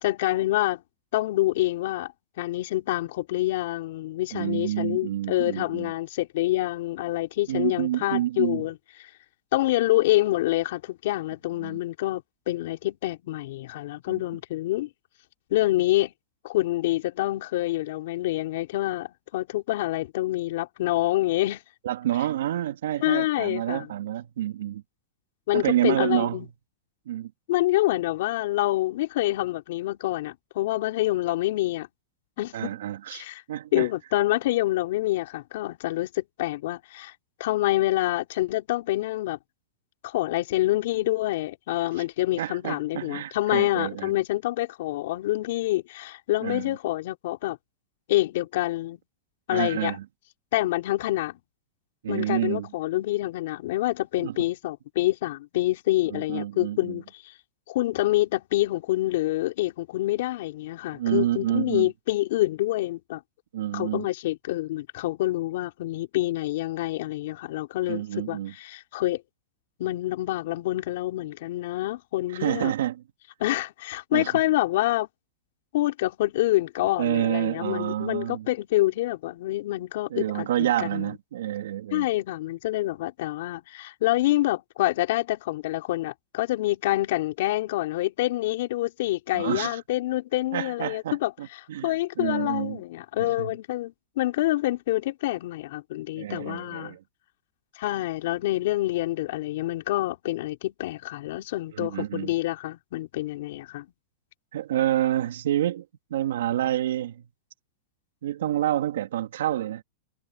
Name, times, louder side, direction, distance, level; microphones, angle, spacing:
voice 1, 0.0-0.8 1.1-2.1 2.4-8.8 9.5-14.9 15.5-16.1 16.4-21.6 23.0-23.9 25.5-26.5 27.5-31.9 32.4-32.8 33.1-33.4 33.7-37.1 37.4-39.4 40.0-47.6 48.1-49.0 49.5-50.0 50.5-51.4 52.1-57.3 57.7-63.2 63.7-69.2 69.8-72.7 73.4-75.1 75.7-81.1 81.9-97.0 97.8-103.9, left 16 dB, 60° left, 4.1 m, -27 dB
voice 2, 4.3-5.9 7.5-8.7 11.6-11.8 14.1-14.2 21.8-24.8 25.5-26.5 27.1-27.3 32.5-33.9 42.4-44.1 46.4-46.8 49.5-50.0 52.0-52.7 54.2-54.4 56.1-57.0 60.9-61.9 63.5-64.1 67.9-68.5 72.3-73.0 74.1-74.3 77.0-78.5 80.1-82.1 89.3-89.8 90.5-92.8 93.2-93.5 96.2-97.0 101.7-102.3 104.5-105.9 106.1-107.2 108.2-109.8, right 12 dB, 80° right, 2.2 m, -28 dB
supercardioid pair, 150°, 0 cm